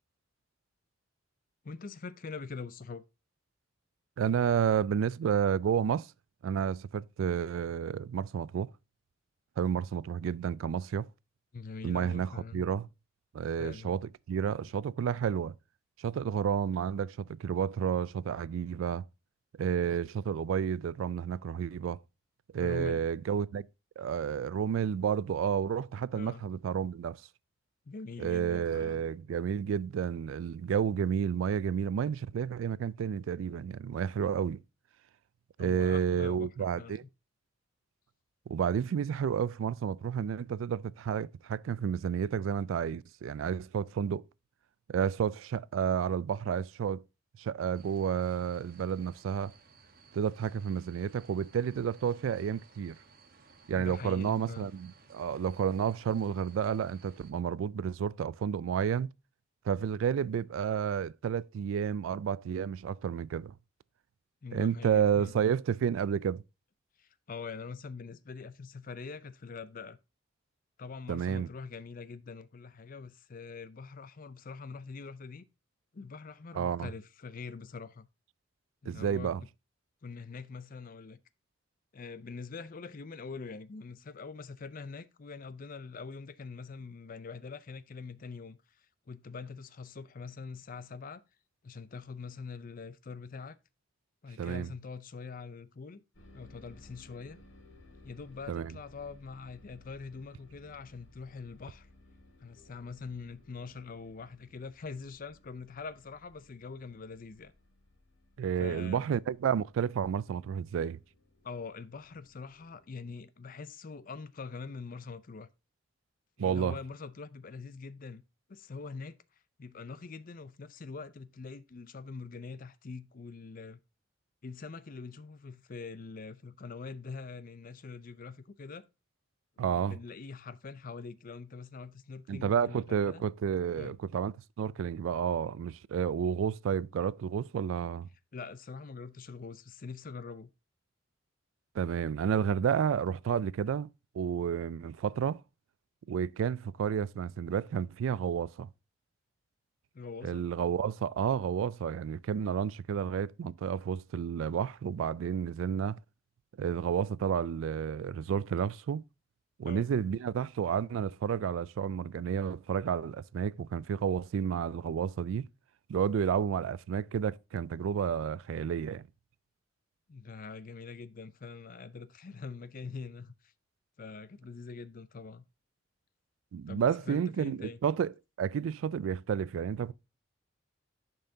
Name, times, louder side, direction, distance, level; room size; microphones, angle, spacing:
voice 1, 1.6-3.0 11.5-12.7 13.6-14.0 14.6-14.7 22.6-23.0 26.1-26.5 27.9-29.0 35.6-37.1 53.8-54.7 64.4-65.4 67.0-70.0 70.8-75.5 75.9-78.1 78.8-79.4 80.0-81.2 81.9-91.2 91.6-93.6 94.2-96.0 96.3-97.4 98.0-101.9 102.4-107.5 108.6-109.0 111.4-115.5 116.4-118.2 118.5-119.2 119.6-123.8 124.4-128.8 129.6-133.2 133.8-134.0 138.3-140.5 149.9-150.4 159.6-159.9 170.1-173.5 174.0-175.4 176.7-177.8, left 4 dB, 45° left, 0.5 m, -44 dB
voice 2, 4.2-6.1 6.4-8.7 9.6-11.1 11.8-12.9 13.3-14.0 14.3-15.5 16.0-19.0 19.6-22.0 22.5-23.7 24.0-27.2 28.2-34.6 35.6-37.0 38.5-44.2 44.9-47.0 47.4-49.5 50.1-53.0 53.7-59.1 59.7-63.5 64.5-66.4 71.1-71.5 76.5-76.9 78.9-79.4 94.4-94.7 98.5-98.7 108.4-111.0 116.4-116.7 129.6-130.0 132.3-134.3 134.6-138.1 141.7-145.4 146.1-148.7 150.2-156.0 156.6-159.0 159.6-165.5 165.9-169.0 176.5-178.1 178.4-179.9, right 8 dB, 85° right, 0.3 m, -31 dB
sound 1, 47.7-57.3, right 4 dB, 50° right, 1.2 m, -59 dB
sound 2, 96.1-113.1, left 2 dB, 80° left, 1.8 m, -59 dB
10.5 x 5.6 x 2.7 m
head